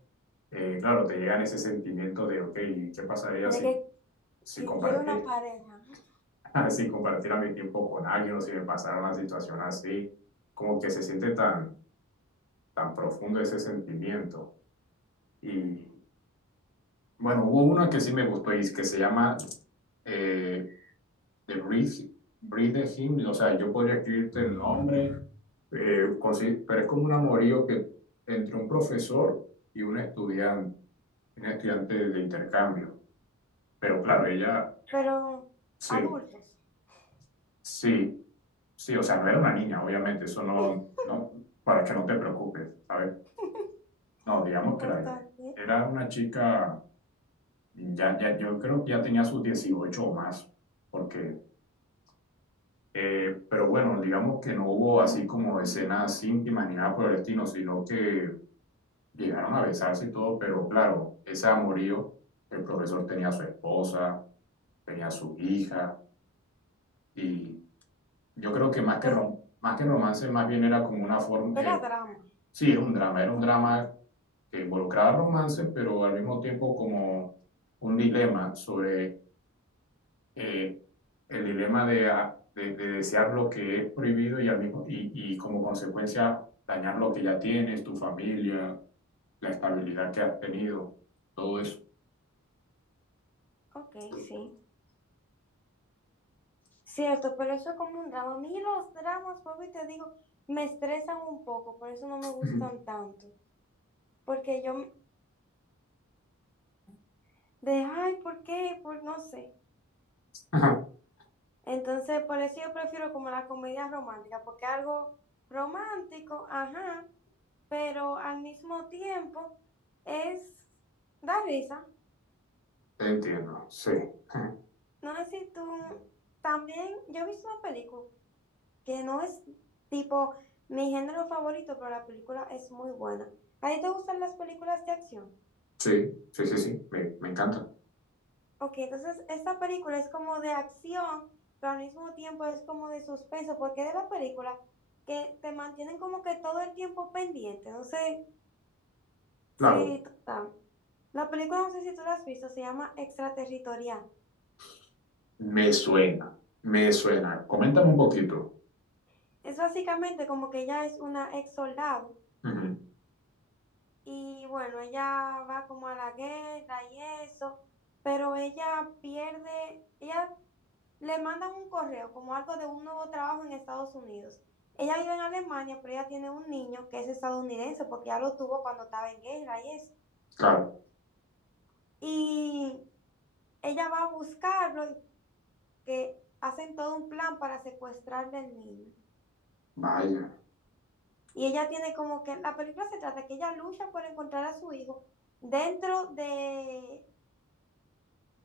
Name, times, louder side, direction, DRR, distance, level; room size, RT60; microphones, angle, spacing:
voice 1, 0.5-3.6 4.5-5.2 6.5-10.0 10.6-11.7 12.8-14.4 15.4-15.9 17.2-19.4 20.0-20.6 21.5-22.0 22.5-25.1 25.7-27.8 28.3-29.4 29.7-30.7 31.4-32.9 33.8-34.7 35.8-36.1 37.6-38.1 38.8-40.7 41.0-41.2 41.7-43.1 44.3-45.1 45.6-46.7 47.7-50.4 50.9-51.3 52.9-58.3 59.2-62.0 62.5-64.1 64.9-65.9 67.2-67.5 68.4-69.3 69.6-71.7 72.5-73.8 74.5-77.3 77.8-79.1 80.4-80.7 81.3-82.3 82.6-86.4 86.7-88.7 89.4-90.8 91.4-91.7 94.1-94.2 102.4-102.6 110.5-110.8 123.0-124.5 135.8-136.1 136.3-137.6 149.6-149.8 154.6-154.7 155.4-156.3 156.6-158.4 162.4-162.7 180.4-180.6 189.8-190.3, left 1 dB, 85° left, 0 dB, 1.6 m, -27 dB
voice 2, 3.4-3.8 4.6-6.0 24.3-25.2 34.9-35.4 35.9-36.2 36.9-37.0 40.6-40.7 41.0-41.1 43.4-43.7 44.8-45.5 69.0-69.2 71.6-72.2 93.7-94.5 96.9-100.1 100.5-103.3 104.3-104.9 106.9-107.0 107.6-109.5 111.7-115.1 115.5-117.0 117.7-119.5 120.1-120.4 121.2-121.8 125.0-126.0 126.4-128.0 128.9-129.5 129.9-130.3 130.7-133.3 133.6-135.3 138.6-141.2 141.6-144.5 145.1-148.2 149.7-150.0 150.3-150.5 151.1-154.0 159.4-162.1 164.1-167.5 168.0-169.7 170.0-170.3 171.0-174.3 174.8-179.8 182.0-182.8 183.6-184.9 185.9-186.1 186.4-188.9 191.3-195.0 195.4-197.0, left 1 dB, 10° left, 2 dB, 0.6 m, -35 dB
3.8 x 3.8 x 2.8 m, 0.37 s
head